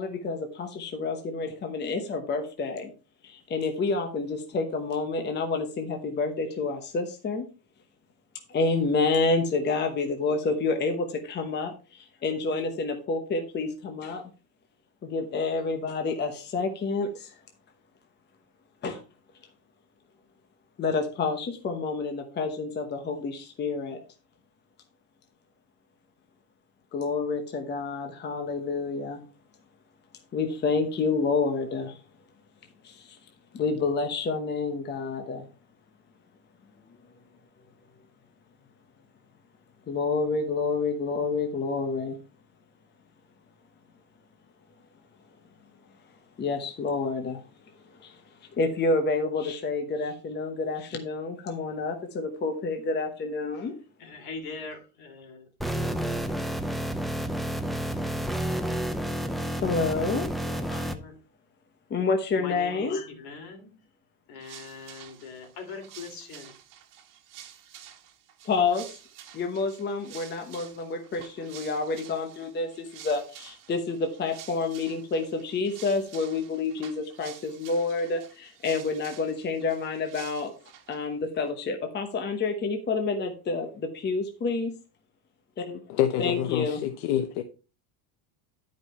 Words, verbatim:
Because Apostle Sherelle's getting ready to come in. It's her birthday. And if we all can just take a moment, and I want to sing happy birthday to our sister. Amen. To God be the glory. So if you're able to come up and join us in the pulpit, please come up. We'll give everybody a second. Let us pause just for a moment in the presence of the Holy Spirit. Glory to God. Hallelujah. We thank you, Lord. We bless your name, God. Glory, glory, glory, glory. Yes, Lord. If you're available to say good afternoon, good afternoon, come on up into the pulpit. Good afternoon. Uh, hey there. Uh... Hello. And what's your My name? My name is Iman, and uh, I got a question. Pause. You're Muslim. We're not Muslim. We're Christians. We already gone through this. This is a this is the platform meeting place of Jesus, where we believe Jesus Christ is Lord, and we're not going to change our mind about um, the fellowship. Apostle Andre, can you put them in the the, the pews, please? Thank you.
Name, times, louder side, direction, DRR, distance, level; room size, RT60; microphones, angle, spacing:
voice 1, 0.0-2.9 3.2-7.4 8.5-14.2 15.0-17.4 18.8-19.0 20.8-24.0 26.9-29.2 30.3-32.0 32.8-33.2 33.5-35.5 39.9-42.2 46.4-47.4 48.0-53.7 59.6-60.3 61.9-63.1 68.4-68.9 69.3-80.5 80.9-84.7 85.7-85.8 86.2-86.8, left 4 dB, 25° left, 5 dB, 1.1 m, -29 dB
voice 2, 54.0-55.5 60.1-61.2 62.3-63.7 64.3-66.5, left 4 dB, 55° left, 4 dB, 3.4 m, -42 dB
sound 1, 55.6-61.0, right 1 dB, ahead, 0.5 m, -30 dB
Working a Loom, 64.4-81.0, right 10 dB, 45° right, 1.8 m, -49 dB
voice 3, 85.9-87.4, left 11 dB, 70° left, 8 dB, 1.0 m, -27 dB
11.0 x 5.3 x 4.3 m, 0.34 s
cardioid pair, 145°, 44 cm